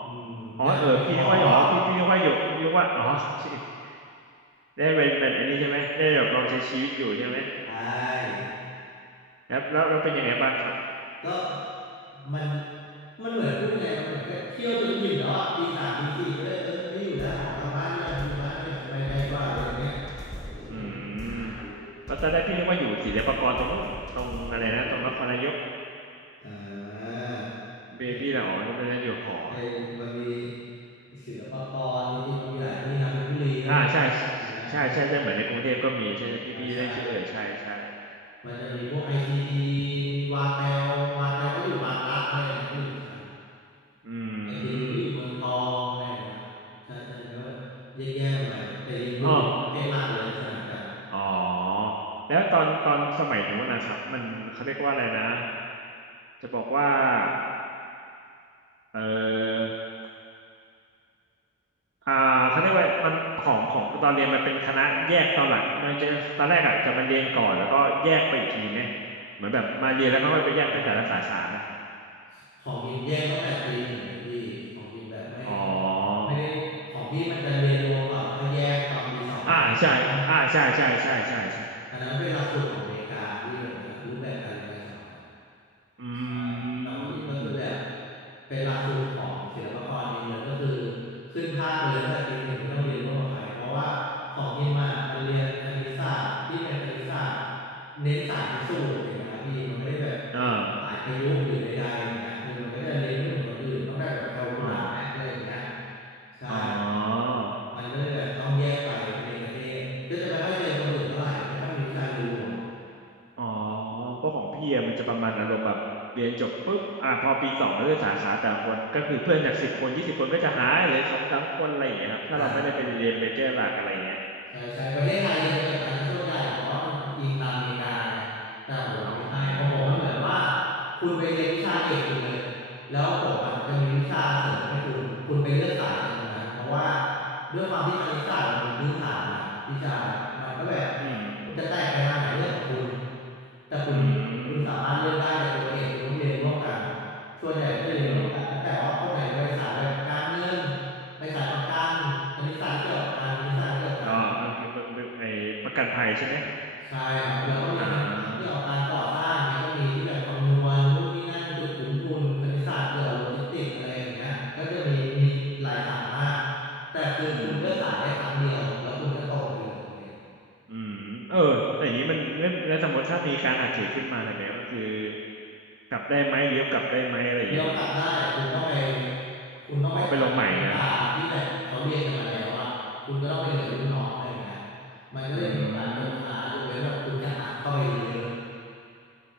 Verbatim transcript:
อ๋อ เอ่อ พี่ไม่ค่อย อ๋อ พี่ พี่ไม่ค่อยหยก เรียกว่า อ๋อ ที่ ได้เป็นแบบไอ้นี่ใช่ไหม ได้แบบลองใช้ชีวิตอยู่ใช่ไหม? ใช่ แล้ว แล้ว แล้วเป็นยังไงบ้างครับ? ก็ มัน มันเหมือน พูดยังไง มันเหมือนกับเที่ยวจนอิ่มแล้วอะ ตี สาม ตี สี่ ก็เลย เออ ไม่อยู่แล้ว ขอกลับบ้านดีกว่า อยู่บ้านดีกว่า สบายใจกว่า อะไรอย่างเงี้ย อืม แล้วตอนแรกพี่นึกว่าอยู่ศิลปากรตรงนู้น ตรงอะไรนะ ตรงนครนายก อา เบบี้ อ๋อ นึกว่านั้นอยู่หอ ไอ้ มันมีศิลปากร จริง ๆ มันมีหลายที่นะ เพชรบุรีก็อา มี ใช่ ช ใช่ไหม? ใช่ ๆ ๆ เหมือนในกรุงเทพก็มี ใช่ ที่พี่อา ไใดช้ ่ เอ่ย ใช่ ๆ มันจะมีพวก ไอ ซี ที มี วา แตว วา แตว ก็อยู่บางพลัด อะไรอย่างเงี้ย ก็อยู่แถว ๆ นั้น อืไอ ที ที ก็อม ยู่เมืองทอง อะไรอย่างเงี้ย ใช่ ๆ มันก็แยก ๆ กันไป แต่จริง ๆ กอ็ อยู่กรุงเทพมากเลยสนามจันทร์ อ๋อ แล้วตอน ตอนสมัยนู้นน่ะครับ มัน เขาเรียกว่าอะไรนะ จะบอกว่า เอ่อ อ่า เขาเรียกว่า มัน ของ ของตอนเรียนมันเป็นคณะแยกตอนหลัง มันจะ ตอนแรกอะจะมาเรียนก่อน แล้วก็แยกไปอีกทีไหม? เหมือนแบบมาเรียน แล้วก็ค่อยไปแยกเป็นแต่ละสาขาน่ะ ของยิมแยกตั้งแต่ปี หนึ่ง เลยพี่ ของยิมแบบไม่ อ๋อ ไม่ได้ ของพี่มันจะเรียนรวมก่อน แล้วค่อยแยกตอนปี สอง อา ใช่ อา ใช่ ๆ ๆ ๆ ๆ อันนั้นเป็นหลักสูตรของอเมริกาที่แบบว่ารูปแบบการเรียนการสอนอะ อืใช่ แต่ของยิมก็คือม แบบเป็นหลักสูตรของศิลปากรเองเลย ก็คือขึ้นภาคไปเลยตั้งแต่ปี หนึ่ง ไม่ต้องเรียนร่วมกับใคร เพราะว่าของยิมอะมันเรียนคณิตศาสตร์ที่เป็นคณิตศาสตร์เน้นสายพิสูจน์ อย่างเงี้ยครับพี่ มันไม่ได้แบบเออ สายประยุกต์ หรือใด ๆ อย่างเงี้ย คือมันก็จะเน้นไม่เหมือนคนอื่น ต้องได้แบบแคลคูลัส เออ math อะไรอย่างเงี้ย ใชอ๋่ อ มันก็เลยแบบต้องแยกไปเป็นเอกเทศ ก็จะไม่ค่อยเจอคนอื่นเท่าไร ไม่ค่อยมีวิชาเรียนรวม อ๋อ เพราะของพี่อะมันจะประมาณอารมณ์แบบเรียนจบปุ๊บ อา พอปี สอง ก็เลือกสาขาแต่ละคน ก็คือเพื่อนจาก สิบ คน ยี่สิบ คน ก็จะหายเหลือ สองสาม คน อะไรอย่างเงี้ยครับ ถ้าเราไม่ได้ไปเรียนเมเจอร์หลัก อะไรอย่างเงี้ย ใช่ ๆ ประเทศไทยจะเป็นแบบนั้นเสียส่วนใหญ่ เพราะว่ามันอิงตามอเมริกาไง แต่ของผมอ๋ไม่ใช่ ของผมมันเหมือนอ ว่า คุณไปเรียนวิชาเอกคุณเลย แล้วผมอะจะมีวิชาเสริมให้คุณ คุณไปเลือกสายจากตรงนั้น เพราะว่าด้วยความที่คณิตศาสตร์มันมีพื้นฐานน่ะพี่ชาย มันก็แบบอืม คุณจะแตกไปทางไหนเรื่องของคุณ แต่คอุืณ คุณสามารถเลือกได้ แต่ตัวเอกคุณต้องเรียนร่วมกัน ส่วนใหญ่ก็จะเรียนร่วมกัน แล้วแต่ว่าคนไหนจะไปสายแบบการเงิน ไปสายประกัน คณิตศาสตร์ที่เกี่ยวกับการ คณิตศาสตร์ที่เกี่ยวกับกอ๋าร อ เงิน ๆ ๆ ๆ ไอ้ประกันภัยใช่ไหม? ใช่ครับ แล้วก็มีอคณิตศาสตร์า ที่เกี่ยวกับการก่อสร้าง อย่างเงี้ย ก็มีที่แบบคำนวณนู่นนี่นั่น จุดหมุนทุน คณิตศาสตร์เกี่ยวกับ Logistics อะไรอย่างเงี้ย ก็จะมี มีหลายสายมาก แต่คืออืคุณเลือกม สายได้ครั้งเดียว แล้วคุณก็ตรงไปเลย อะไรอย่างเงี้ย อืม เออ แต่อย่างงี้มัน แล้ว แล้วสมมุติถ้ามีการอัดฉีดขึ้นมา ทำไง ก็คือกลับได้ไหม เลี้ยวกลับได้ไหม อะไรอย่างเงเลีี้้ย? ยวกลับได้ แต่คุณต้องไป คุณต้องไปทอ๋อไปลงใหม่ำวิชนะ าที่แบบเขาเรียนกันมาแล้วอะ คุณก็ต้องไปเรียนกับรุ่นน้อง อะไรอย่างเงี้ย มันก็อืเลยมีโอกาสตกม ค้าง ยกเว้นแบบคุณจะอัดเข้าไปเยอะ ๆ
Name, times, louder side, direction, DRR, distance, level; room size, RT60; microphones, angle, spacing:
voice 1, 0.0-1.7 7.7-8.5 11.2-11.6 12.2-12.6 13.2-19.9 20.8-21.0 26.4-27.5 28.0-28.2 29.5-30.5 31.1-33.9 34.3-34.9 36.4-37.2 38.4-43.2 44.4-46.4 46.9-47.5 47.9-49.4 49.7-50.9 70.2-70.3 70.7-70.9 72.6-75.6 76.3-79.7 80.0-80.2 81.9-85.2 86.3-86.5 86.8-87.8 88.5-91.0 91.3-94.0 94.3-97.4 97.9-100.2 100.8-105.6 106.4-106.8 107.7-112.6 122.3-123.2 124.5-128.3 128.7-130.5 131.0-132.4 132.9-137.1 137.5-140.9 141.4-143.0 143.7-144.1 144.5-146.9 147.4-150.8 151.2-154.2 156.8-166.4 166.9-170.1 177.5-179.1 179.7-182.7 183.1-184.6 185.1-188.2, left 1 dB, 60° left, -9 dB, 2.9 m, -28 dB
voice 2, 0.6-3.6 4.8-7.6 9.5-10.7 20.7-21.5 22.1-25.5 28.0-29.6 33.6-37.9 44.0-45.0 49.2-49.4 51.1-52.0 52.3-55.4 56.5-57.3 58.9-59.7 62.1-68.9 69.4-71.6 75.4-76.3 79.5-81.6 86.0-87.6 100.3-100.8 104.6-104.9 106.5-107.6 113.4-115.8 116.2-124.2 129.0-130.1 141.0-141.5 143.9-144.7 148.0-148.3 154.0-156.5 157.8-158.5 167.3-167.6 170.7-175.2 175.9-177.6 179.9-180.8 185.3-186.4, right 2 dB, 70° right, 0 dB, 1.1 m, -26 dB
sound 1, 17.2-18.6 19.1-22.6 23.1-25.2, equal, 20° left, 2.8 m, -39 dB
15.5 x 14.0 x 4.9 m, 2.3 s
head